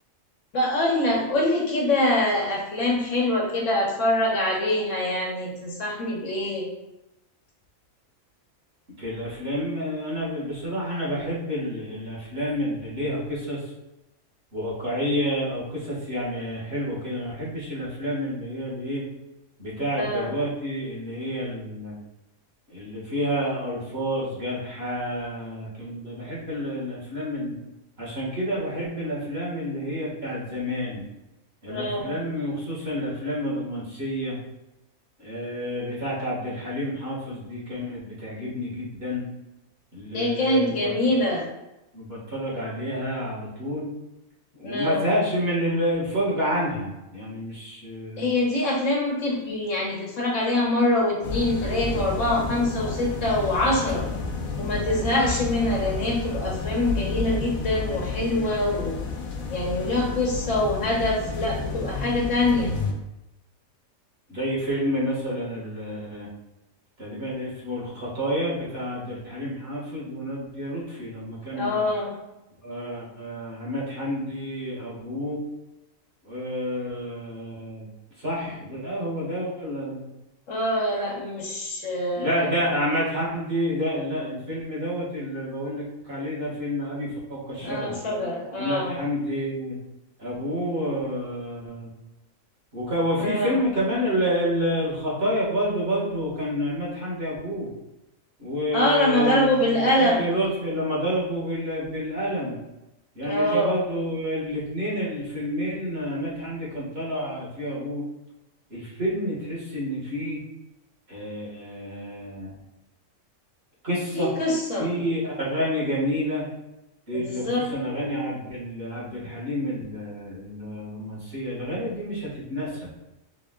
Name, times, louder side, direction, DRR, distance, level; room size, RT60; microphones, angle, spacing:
voice 1, 0.5-6.7 20.0-20.3 31.7-32.1 40.1-41.5 44.6-45.1 48.2-54.0 54.6-59.0 59.5-62.7 71.5-72.1 80.5-82.5 87.6-89.0 93.2-93.5 98.7-100.3 103.2-103.7 114.1-114.9 117.1-117.7, left 1 dB, 65° left, -2 dB, 1.3 m, -24 dB
voice 2, 9.0-13.6 14.5-19.1 19.6-21.9 22.7-27.6 28.0-31.0 31.6-34.4 35.2-39.3 39.9-41.2 41.9-43.9 44.5-48.3 64.3-66.3 67.0-71.9 72.6-75.4 76.2-77.9 78.2-80.0 82.2-88.0 88.6-89.8 90.2-91.9 92.7-97.7 98.4-102.6 103.2-108.0 108.7-110.4 111.1-112.5 113.8-114.3 114.8-116.5 117.1-122.9, equal, 50° right, -6 dB, 1.7 m, -29 dB
sound 1, 51.2-62.9, left 4 dB, 85° left, 1.2 m, -31 dB
3.8 x 3.4 x 3.7 m, 0.96 s
omnidirectional pair, 1.4 m